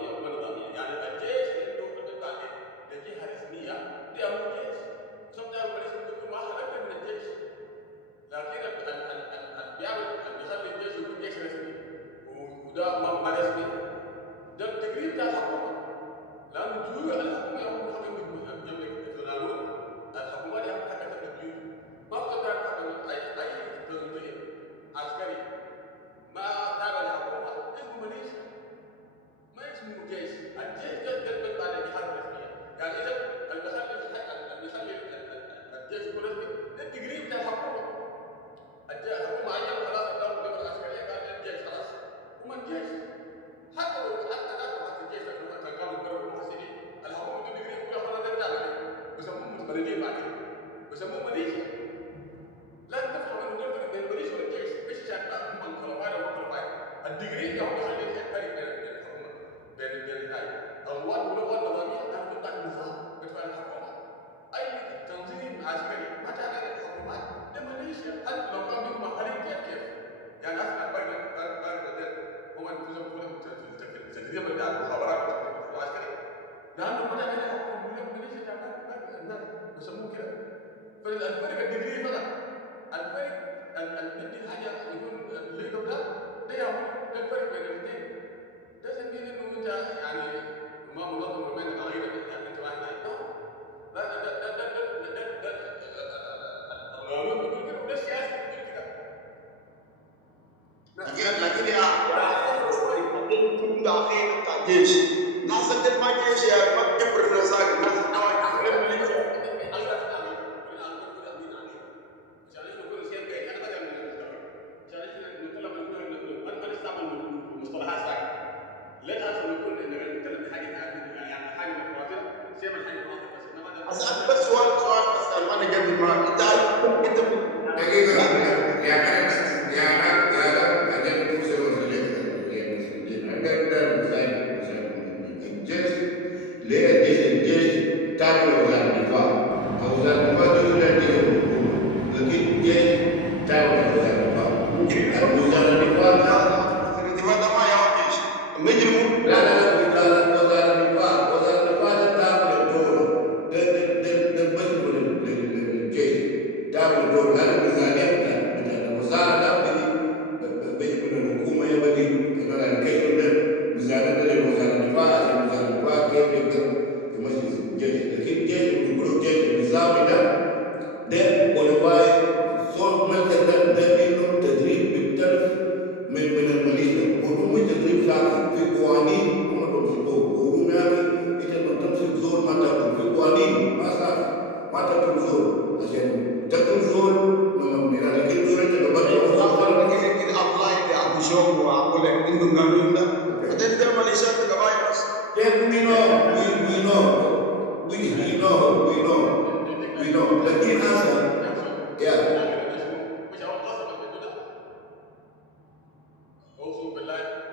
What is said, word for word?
Monogamy. يعني الجيش عنده خطة تعليم للجهة الرسمية دي أمر جيش. sometimes الرئيس ممكن يكون واحد أكثر من الجيش. لكن اللي بيعمل اللي بيخلي الجيش يكون جيش رسمي وده ما رسمي ده التقرير بتاع الحكومة. لأن الجيوش الحكومة هم حكم يتنالون الحكومة دي هم حكمت الجيوش. ما بقدر تحكم أي أي تنظيم عسكري ما تابع الحكومة اسمه ميليشيا ما اسمه جيش. الجيش ده يدل على الجهات الرسمية. يعني إذا اللي بيخلي اللي بيخلي الجيش يكون رسمي ده التقرير بتاع الحكومة. الحكومة عينوا خلاص الدولة العسكرية قال الجيش خلاص هم الجيش. حتى لو حتى لا حتى الجيش لما كانوا يضربوا المحسنين الحكومة بدون تقرير يقولوا خلاص نرجع عليه بيسموهم متمردين بعد كده بيسموهم ميليشيا. لا تفهم انه دول من الميليشيا والجيش مش عشان هم كلافايد ولا كلافايد. التقرير ده هو بيخلي الفرق بين الحكومة بين بين هاي القوات والقوات النظامية ده بتبقى النظام بتاع الحكومة. أي تنظيم عسكري ما تابع للحكومات ده ميليشيا. حتى لو كان بيهم محلين كيف كيف يعني أصلا برنا برنا ده هو نفوذهم كلهم تدريب المخابرات العسكري لأنه ما تابع للحكومة بيقولوا ميليشيا تعمل الناس بيسموه كده. فالفرق الدقري فقط الفرق اللي حاجة يكون الليدر ده ده يا ده الفرق بين الاثنين. ده سمين إنه أنت يعني ما منظم بين الغير يعني أنت واحد لا لا ده ده ده ده ده القانون بيقول كده وده السياسة بيقول كده. لكن لكن يا كل داخل الجيش ناس اللي ما جيش يا ما كبر النساق ناس نوع أغلب ميليشيا. أسأل بس سؤال سؤال أسأل أنا قبل ما أنت أنت دقيقة يا كنت يا عبد هذا أنا بوزر اللي عندنا مثال مثال الجيش ليه الجيش الجيش تابع وزارة الدفاع وزارة الدفاع دول لكن الجيش تابع وزارة الدفاع وزارة الدفاع لا وزارة الدفاع ده ما يعرف جيش مجرم لا لا لا وزارة وزارة الدفاع وزارة الدفاع ده تابع للدولة ده ده ده بس للجيش تابع للدولة هذا الميزانية بتاع بتاع الوزارة ده بدي بدي من الحكومة يبدي كمان الكيف ده ميزانية للوزارة الدفاع عشان وزارة الدفاع كيف يقدر يمشي الجيش لكن الجيش بيقولوا الجيش النظامي ده ده كواليفاي صوت مركز ده ده إنه تدريب بيختلف من من الميليشيا وهم تدريب ثابت في قوانين هم بيمسكوه وهم يعني إذا ما تمسك زول ما تاكل في قوانين ما صار ما تاكل زول عشان تاكل زول لما لكن زول أنت ببدأ وصار لكن إذا أبلاي لأبو شوم وأقول لك إنه قانون ده فده ده ميليشيا تقبل بس then we know we we know we we know we know we know لكن هذا يا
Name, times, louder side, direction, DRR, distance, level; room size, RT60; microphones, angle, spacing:
voice 1, 0.0-2.5 2.9-3.8 4.1-4.9 5.3-7.3 8.3-11.8 12.2-13.8 14.4-15.7 16.5-19.7 20.1-24.4 24.9-25.4 26.3-28.5 29.5-37.9 38.9-41.9 42.4-43.0 43.7-46.7 47.0-48.8 49.1-56.6 57.0-59.5 59.7-60.5 60.8-62.9 63.2-63.9 64.5-69.8 70.4-72.1 72.6-76.1 76.7-79.5 79.8-80.3 81.0-82.2 82.9-83.3 83.7-86.0 86.5-88.0 88.8-90.5 90.8-93.3 93.9-98.9 101.0-101.5 102.1-103.1 108.1-111.9 112.5-114.4 114.9-124.5 127.0-127.1 127.5-128.4 129.0-129.2 129.8-130.6 134.8-134.9 135.2-135.5 143.6-143.7 195.7-197.1 198.1-198.4 199.2-200.5 201.4-202.0 202.2-204.8 205.5-207.2, left 1 dB, 35° left, -3 dB, 0.6 m, -33 dB
voice 2, 101.1-102.6 103.3-105.0 105.4-108.3 108.8-109.2 123.9-126.9 128.1-128.3 144.7-145.5 145.7-145.9 146.3-148.2 148.5-149.6 150.1-150.2 189.0-189.7 190.0-193.1 193.5-195.0, right 2 dB, 85° right, -1 dB, 0.5 m, -22 dB
voice 3, 127.8-136.0 136.3-137.8 138.2-139.3 139.8-141.8 142.1-143.0 143.5-144.5 145.1-146.4 149.2-153.1 153.4-156.2 156.7-159.9 160.3-163.3 163.7-166.7 167.1-170.2 171.0-175.5 176.1-181.0 181.4-184.3 184.7-185.5 185.8-186.2 186.5-187.2 187.5-190.1 193.4-193.5 195.3-197.3 197.8-199.3 199.9-201.2 202.0-202.3, equal, 60° left, -7 dB, 1.0 m, -21 dB
sound 1, 139.5-146.9, right 1 dB, 10° right, 0.3 m, -31 dB
3.6 x 2.0 x 2.4 m, 2.9 s
figure-of-eight pair, 60°, 45 cm